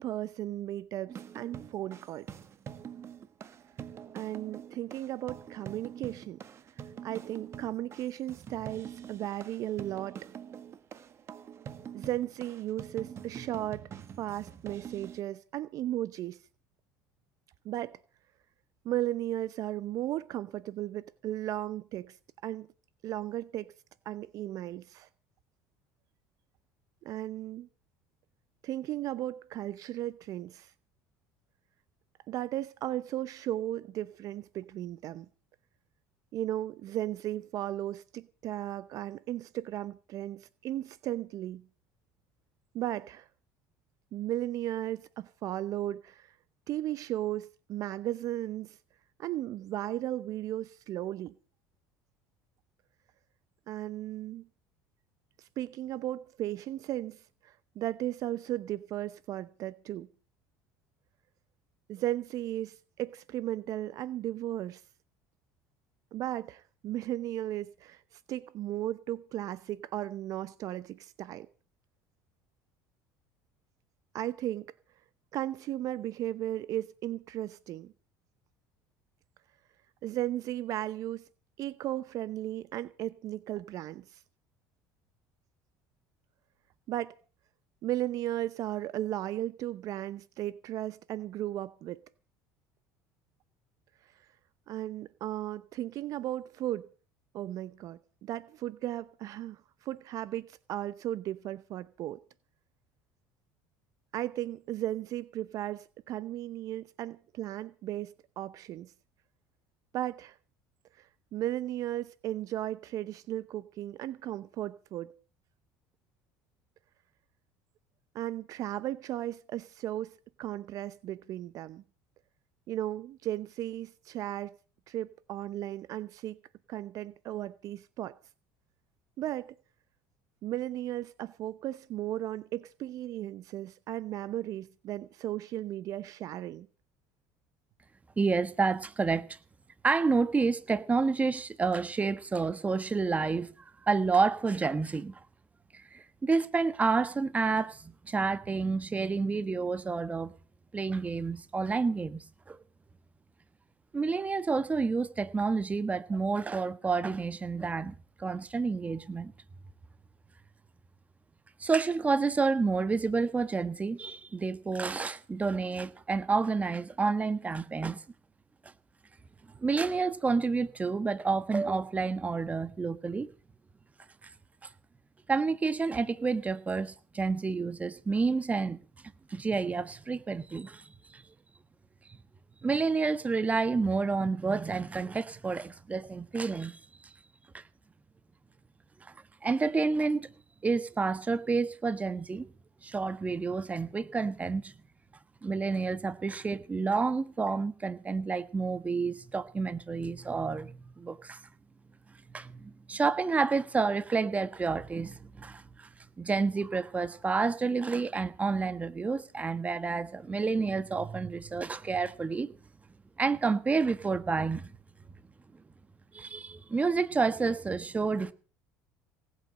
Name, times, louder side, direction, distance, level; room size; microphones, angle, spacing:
voice 1, 0.0-2.3 4.1-6.4 7.0-10.2 11.9-13.9 14.2-16.4 17.6-18.0 18.8-22.2 22.4-22.7 23.0-23.7 24.1-25.1 27.0-27.7 28.6-30.7 32.3-35.3 36.3-41.6 42.7-43.3 44.1-46.3 46.7-48.8 49.2-51.3 53.7-54.5 55.4-60.1 61.9-64.8 66.1-68.0 68.3-71.5 74.1-74.6 75.3-77.9 80.0-81.2 81.6-84.2 86.9-87.2 87.8-92.0 94.7-96.9 97.3-102.2 104.1-108.9 109.9-110.4 111.0-115.1 118.1-120.1 120.4-121.8 122.7-124.5 124.9-126.4 126.7-128.2 129.2-129.5 130.4-136.7, right 13 dB, 60° right, 0.8 m, -35 dB
sound 1, 1.1-15.2, right 8 dB, 40° right, 1.6 m, -45 dB
voice 2, 138.2-139.4 139.8-143.5 143.9-145.2 145.7-150.3 150.7-152.6 153.9-159.3 161.6-168.0 169.6-173.3 175.3-178.8 179.3-181.2 182.6-186.8 187.5-187.6 189.4-190.3 190.6-192.5 192.8-194.7 195.4-201.4 202.3-205.9 206.2-212.5 213.2-214.7 216.1-218.3, right 4 dB, 20° right, 1.3 m, -29 dB
18.0 x 8.3 x 7.6 m
supercardioid pair, 95°, 7 cm